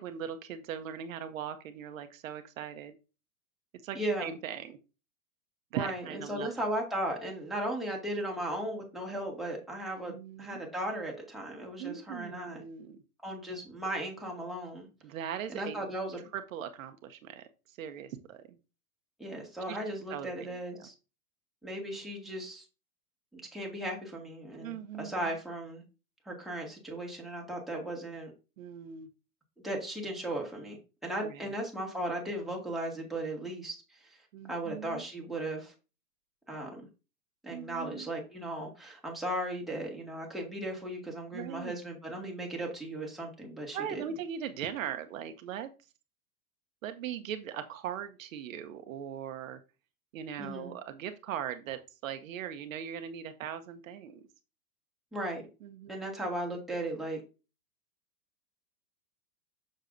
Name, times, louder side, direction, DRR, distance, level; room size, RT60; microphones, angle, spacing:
voice 1, 0.0-3.0 3.8-4.8 5.7-6.5 10.1-10.6 11.8-13.0 15.0-15.9 16.3-18.6 19.7-19.8 20.1-20.5 20.8-20.9 24.6-25.4 28.6-29.1 31.2-31.5 34.3-35.1 37.5-38.1 41.3-41.7 43.7-45.7 46.8-49.6 50.1-54.2 55.6-56.1, right 9 dB, 60° right, 9 dB, 0.8 m, -40 dB
voice 2, 3.9-4.3 5.7-10.1 10.4-12.6 13.2-14.9 15.5-16.3 19.2-20.9 21.6-22.6 23.3-25.8 26.3-28.3 29.6-34.2 34.5-35.7 36.5-36.9 37.4-44.0 50.4-50.7 55.1-55.4 55.9-57.2, right 1 dB, ahead, -2 dB, 1.9 m, -36 dB
6.4 x 6.4 x 2.6 m, 0.31 s
hypercardioid pair, 120°, 44 cm